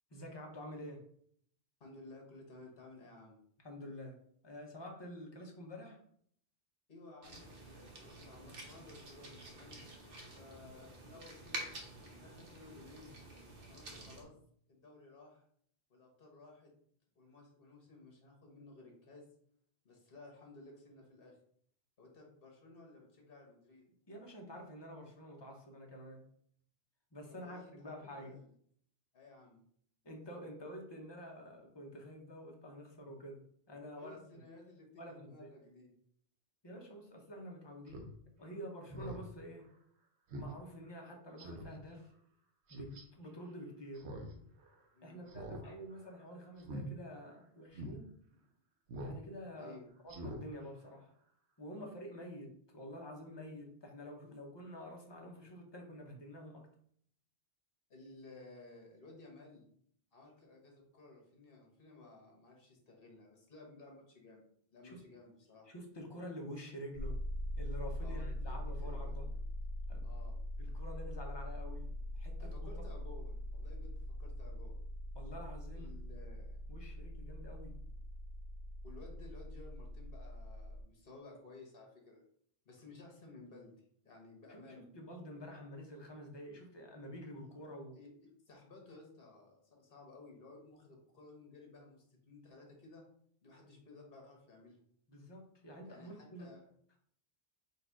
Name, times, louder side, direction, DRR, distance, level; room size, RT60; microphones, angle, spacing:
voice 1, 0.1-1.0 3.6-4.2 4.4-6.0 24.1-26.3 27.1-28.4 30.0-33.4 33.7-34.2 35.0-35.5 36.6-38.1 38.4-39.7 40.4-42.1 42.7-44.1 45.0-48.1 49.0-49.7 50.0-51.1 51.6-56.7 64.8-65.0 65.7-67.2 67.6-69.3 69.9-70.1 70.6-72.8 75.1-75.9 76.7-77.8 84.5-88.0 95.1-96.5, equal, 25° left, 1 dB, 0.9 m, -48 dB
voice 2, 1.8-3.4 6.9-9.8 10.3-13.1 13.7-14.3 14.7-15.4 15.9-16.7 17.1-19.3 19.8-21.4 22.0-23.8 27.3-28.5 29.1-29.6 33.9-35.9 44.9-45.2 45.6-45.7 49.6-49.9 57.9-59.7 60.1-65.7 68.0-69.3 70.0-70.4 72.4-74.8 75.7-76.6 78.8-82.2 82.6-83.7 84.0-84.9 87.9-93.0 93.4-94.8 95.8-96.7, left 2 dB, 60° left, 0 dB, 1.4 m, -56 dB
sound 1, 7.2-14.2, right 1 dB, 60° right, 1.0 m, -49 dB
Speech synthesizer, 37.9-38.1 38.5-38.6 38.9-39.2 39.6-39.7 40.3-40.5 40.9-41.0 41.4-41.7 42.7-43.0 43.9-44.3 44.6-44.7 45.3-45.6 45.9-46.1 46.6-46.9 47.3-47.4 47.7-47.9 48.9-49.2 49.5-49.6 50.1-50.4 50.8-50.9, right 1 dB, 80° right, 1.0 m, -44 dB
sound 2, 66.9-80.8, left 1 dB, 80° left, 1.1 m, -42 dB
4.3 x 2.5 x 4.6 m, 0.64 s
omnidirectional pair, 1.1 m